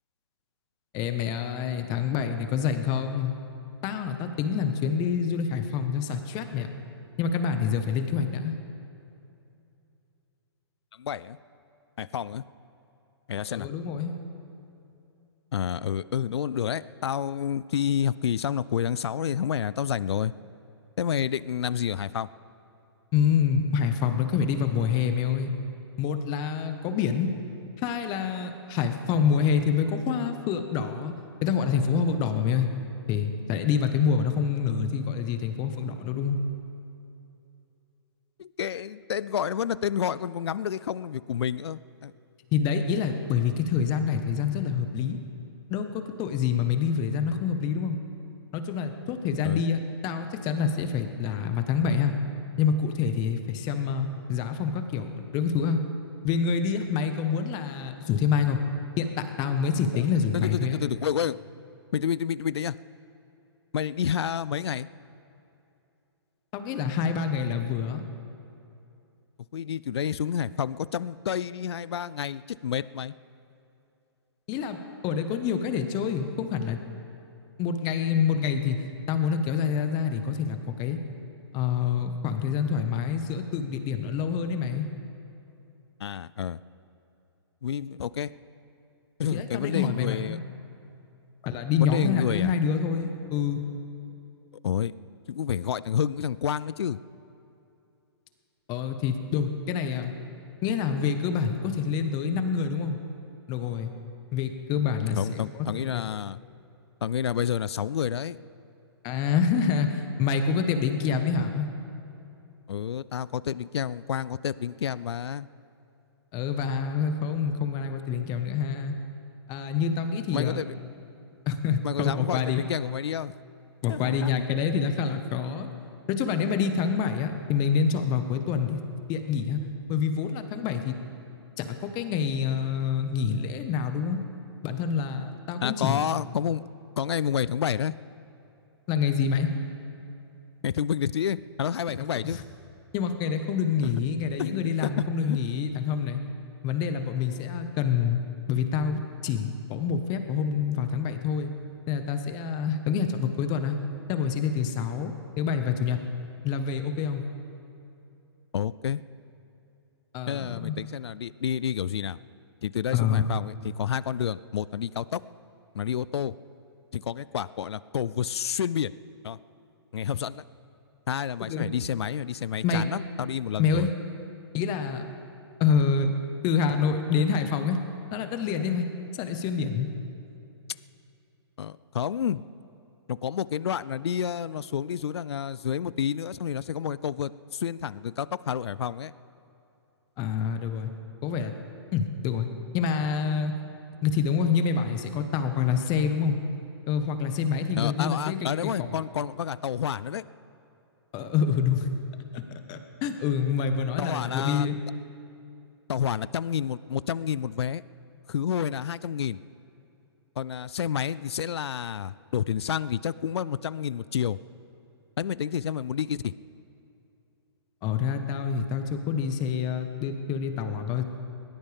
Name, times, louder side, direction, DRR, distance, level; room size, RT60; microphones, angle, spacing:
voice 1, 0.9-3.3 3.8-6.7 7.2-8.5 13.5-14.1 23.1-25.5 26.0-27.3 27.8-31.1 31.4-32.7 33.1-36.4 42.5-45.2 45.7-48.0 48.5-52.1 52.6-55.8 56.2-58.6 59.0-60.8 66.5-68.0 74.5-74.8 75.0-76.8 77.6-81.0 81.5-84.9 89.3-90.4 91.4-93.7 98.7-100.1 100.6-103.0 103.5-103.9 104.3-106.1 109.0-111.7 116.3-119.0 119.5-120.6 121.5-122.6 123.8-125.7 126.1-128.8 129.1-129.6 129.9-131.0 131.6-134.2 134.6-136.1 138.9-139.5 142.3-142.4 142.9-146.2 146.6-148.2 148.5-151.5 151.9-153.8 154.1-156.0 156.4-157.2 160.1-160.8 162.9-163.2 171.4-171.7 172.6-172.9 173.6-173.9 174.5-175.0 175.6-176.1 176.4-177.8 178.1-178.9 179.1-179.9 190.2-190.9 191.2-191.5 191.9-192.5 192.7-193.5 194.0-196.4 196.9-198.9 201.1-201.9 202.3-202.4 202.7-204.8 217.8-221.0, left 6 dB, 30° left, 7 dB, 1.3 m, -27 dB
voice 2, 11.0-11.4 12.0-12.4 13.3-13.7 15.5-20.3 21.0-22.3 38.4-42.1 49.4-49.6 60.3-61.4 61.9-62.8 63.7-64.9 69.5-73.1 86.0-86.6 87.6-88.3 89.2-90.4 91.8-92.5 94.6-94.9 95.3-97.0 105.2-106.4 107.0-108.4 112.7-115.5 120.3-120.7 121.8-123.3 123.9-124.4 135.6-136.6 137.0-137.9 140.6-142.4 144.4-144.9 145.2-145.4 158.5-159.0 160.3-162.2 162.6-165.2 165.7-166.3 166.9-168.9 169.2-169.4 169.9-170.4 171.1-173.9 181.6-182.4 183.1-189.1 197.8-200.2 204.0-204.7 205.9-207.8 208.3-209.4 210.4-214.4 215.2-216.3, left 9 dB, 75° left, 19 dB, 0.4 m, -29 dB
21.0 x 19.0 x 3.5 m, 2.7 s
hypercardioid pair, 135°, 14 cm